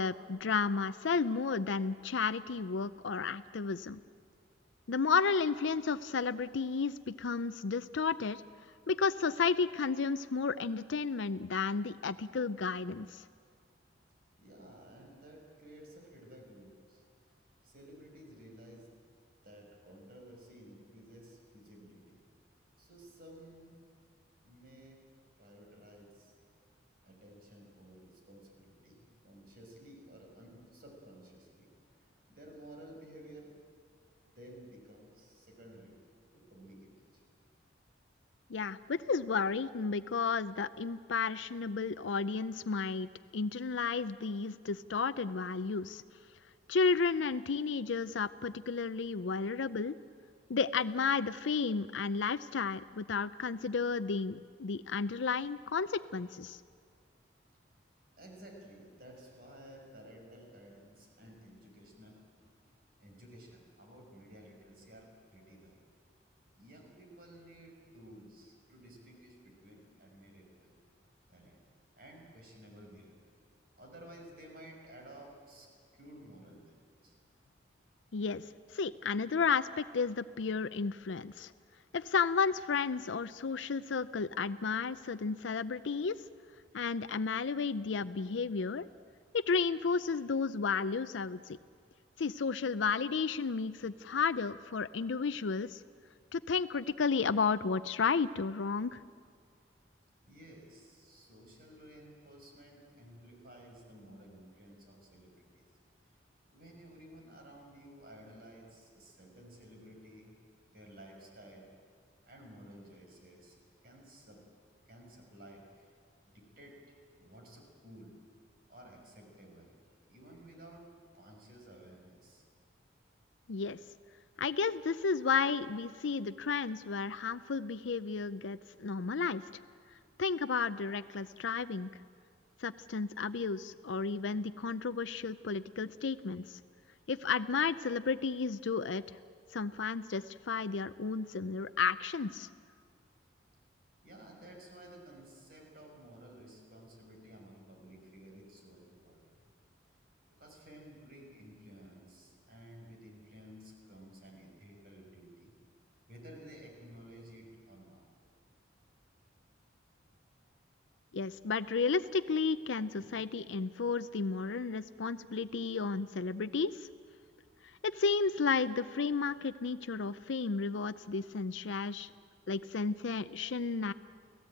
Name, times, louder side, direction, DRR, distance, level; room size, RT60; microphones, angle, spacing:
voice 1, 0.0-4.0 4.9-8.4 8.9-13.2 38.5-46.0 46.7-50.0 50.5-56.6 78.1-78.4 78.7-81.5 81.9-86.2 86.7-88.9 89.3-91.6 92.2-95.8 96.3-99.0 123.5-123.8 124.4-129.4 130.2-131.9 132.6-136.6 137.1-139.0 139.5-142.5 161.1-166.9 167.8-172.1 172.5-173.9, left 5 dB, 85° left, 12 dB, 0.5 m, -32 dB
voice 2, 14.4-17.0 17.6-18.9 19.4-22.2 22.8-23.9 24.4-25.0 25.4-26.3 27.0-31.7 31.9-33.6 34.2-36.0 36.3-37.2 58.1-65.8 66.5-70.8 71.3-71.6 72.0-73.3 73.8-77.1 100.2-105.7 106.5-110.4 110.7-111.6 112.2-113.6 113.8-114.4 114.9-115.9 116.2-118.2 118.7-119.8 120.1-122.5 144.0-149.4 150.3-155.5 156.1-158.1 163.0-163.1 164.4-164.6 167.5-167.6, right 1 dB, 50° right, 1 dB, 6.1 m, -54 dB
29.5 x 17.5 x 9.0 m, 2.2 s
head